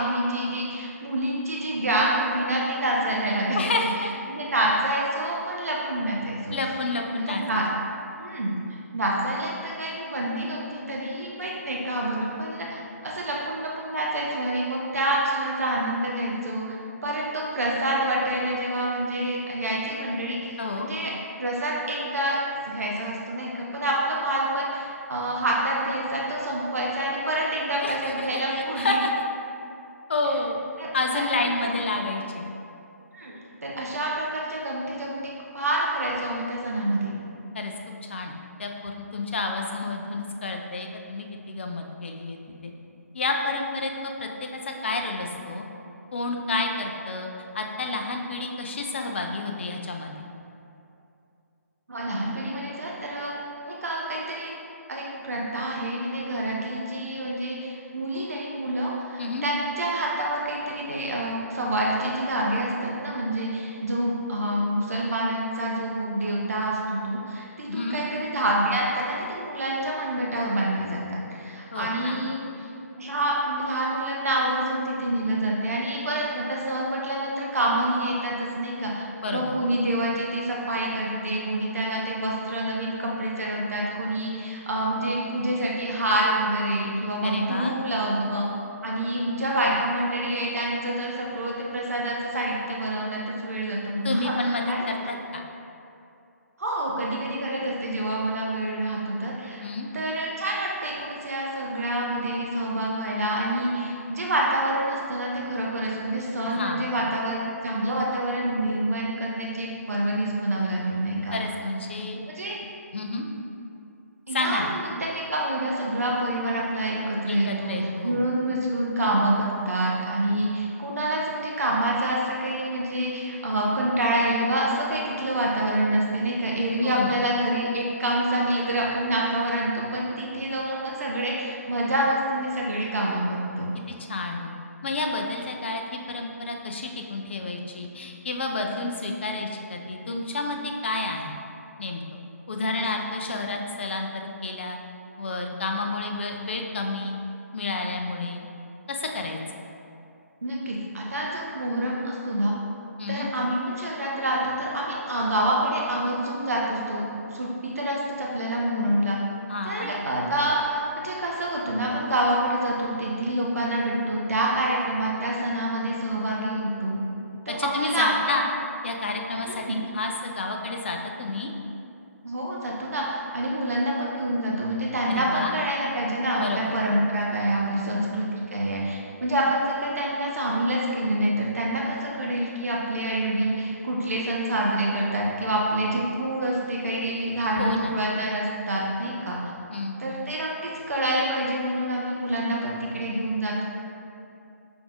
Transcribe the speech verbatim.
आम्ही जी जी मुलींची जी गँग होती ना, ती नाचायला लागायची. म्हणजे नाचायचो, पण लपून नाचायचो. लपून-लपून ना नाचायचं. हं. नाचायला तर काही बंदी नव्हती, तरीही माहीत नाही का बरं, पण असं लपून-लपून नाचायचो आणि मग त्या क्षणाचा आनंद घ्यायचो. परत तो प्रसाद वाटायला जेव्हा म्हणजे यायची मंडळी, हो. म्हणजे प्रसाद एकदाच घ्यायचा असतो नाही का, पण आपलं बालपण अ, हातात घ्यायचा, तो संपवायचा आणि परत एकदा प्रसाद घ्यायला पुढे. हो. तर अजून अशा लाईनमध्ये लागायचे. हं. तर अशा प्रकारच्या गमती-जमती फार करायचो आम्ही त्या सणामध्ये. खरंच खूप छान. त्या पूर्ण तुमच्या आवाजामधूनच कळतंय का तुम्ही किती गंमत केली आहे तिथे. या परंपरेत मग प्रत्येकाचा काय रोल असतो? कोण काय करतं? आता लहान पिढी कशी सहभागी होते ह्याच्यामध्ये? मग लहान पिढी म्हणायचं तर अ, नाही का काहीतरी एक प्रथा आहे म्हणजे घरातली जी म्हणजे मुली नाही मुलं हं, त्यांच्या हातावर काहीतरी ते अ, सवारीचे जे धागे असतात ना म्हणजे जो अ, मुसलमानांचा जो देवता असतो तो तिथून हं. काहीतरी धागे आणतात आणि ते मुलांच्या मनगटावर बांधले जातात हो का? आणि हां, लहान मुलांना आवर्जून तिथे नेलं जाते आणि परत आता सण म्हटल्यानंतर कामही येतातच नाही का? मग बरोबर. कोणी देवाची ती सफाई करते, कोणी त्याला ते वस्त्र, नवीन कपडे चढवतात, कोणी अ, म्हणजे पूजेसाठी हार वगैरे किंवा मग अरे वाह! धूप लावणं आणि ज्या बायका मंडळी आहे त्यांचं तर सगळं ते प्रसादाचं साहित्य बनवण्यातच वेळ जातो तुम्ही पण मदत आणि करतात का? हो, कधी-कधी करत असते जेव्हा मला वेळ राहतो तर. हं. तर अ, छान वाटतं एकूणच या सगळ्यामध्ये सहभाग व्हायला आणि जे वातावरण असतं ना, ते खरोखरच म्हणजे सण हां. म्हणजे वातावरण चांगलं वातावरण निर्माण करण्याची एक पर्वणीच म्हणावं लागेल, नाही का? खरंच म्हणजे म्हणजे हं, हं. सांगा ह्या ना. निमित्ताने का होईना सगळा परिवार आपला एकत्र एकत्र येतो, येतो. मिळून मिसळून कामं करतात आणि कोणालाच म्हणजे कामाचा असा काही म्हणजे अ, कंटाळा येईल बा असं काही तिथलं वातावरण नसते नाही का. एरवी हो ना. आपल्याला घरी एक काम सांगितलं तर आपण नाकावर आणतो, पण तिथे जाऊन आपण सगळे मजा मस्तीने सगळे कामं करतो. किती छान हो. मग या बदलत्या काळात ही परंपरा कशी टिकून ठेवायची किंवा बदलून स्वीकारायची का ती? तुमच्या मते काय आहे नेमकं? उदाहरणार्थ शहरात स्थलांतर केल्यावर कामामुळे वेळ वेळ कमी मिळाल्यामुळे कसं करायचं? नक्कीच. आता जो मोहरम असतो ना, तर हं, आम्ही पण शहरात राहतो, तर आम्ही आ गावाकडे आवर्जून जात असतो. सुट्टी तर असतेच आपल्याला मोहरमला. तर हां. आता म्हणजे कसं होतं ना, आपण गावाकडे जातो, तेथील लोकांना भेटतो, त्या कार्यक्रमात, त्या सणामध्ये सहभागी होतो. तर अच्छा तुम्ही आपल्याला आपलं जाता या कार्यक्रमासाठी हं. खास गावाकडे जाता तुम्ही? हो, जातो ना आणि मुलांना पण घेऊन जातो. म्हणजे त्यांना अरे पण वाह! कळायला पाहिजे ना, आपल्या बरोबर. परंपरा काय आहे, आपली संस्कृती काय आहे. म्हणजे आपण जर का त्यांना सामीलच केलं नाही, तर त्यांना कसं कळेल, की आपले आई-वडील कुठले सण साजरे करतात किंवा आपले जे मूळ असते, काही हो धार्मिक ना. कुळाचार असतात, नाही का? हं. तर ते नक्कीच कळायला पाहिजे म्हणून आम्ही मुलांना पण तिकडे घेऊन जातो.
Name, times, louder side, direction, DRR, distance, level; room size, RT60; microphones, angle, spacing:
voice 1, 0.0-3.6 3.8-3.9 4.3-6.5 7.3-7.6 8.2-8.5 8.9-16.8 17.0-21.1 21.4-22.4 22.7-29.0 30.8-31.2 33.1-37.1 51.9-53.3 53.7-54.5 54.9-72.7 73.0-88.5 88.8-95.1 96.6-99.7 99.9-111.4 112.2-112.5 114.3-114.6 115.0-133.7 142.6-142.7 150.4-152.5 153.1-157.0 157.3-159.2 159.6-167.0 167.5-168.4 169.5-169.8 172.2-189.4 190.0-193.6, right 1 dB, 65° right, -3 dB, 0.7 m, -27 dB
voice 2, 3.5-4.1 6.5-7.6 20.6-20.9 27.8-29.2 30.1-30.6 30.9-32.5 37.5-37.7 38.1-38.3 38.6-42.7 43.1-45.6 46.1-47.3 47.5-50.1 59.2-59.4 67.7-68.0 71.7-72.2 79.2-79.5 87.2-87.7 94.0-95.2 99.6-99.9 106.5-107.1 111.3-112.2 112.9-113.3 114.3-114.7 117.3-118.3 126.8-127.2 133.9-134.5 134.8-141.4 141.8-142.0 142.5-144.8 145.2-147.2 147.5-148.4 148.9-149.4 153.0-153.3 159.5-159.9 167.6-168.5 168.8-169.7 169.9-171.5 175.1-175.5 176.4-176.6 176.9-177.0 177.8-178.0 187.6-188.0 189.7-190.0, left 3 dB, 45° left, 2 dB, 0.4 m, -30 dB
5.9 x 3.5 x 2.4 m, 2.7 s
figure-of-eight pair, 140°, 9 cm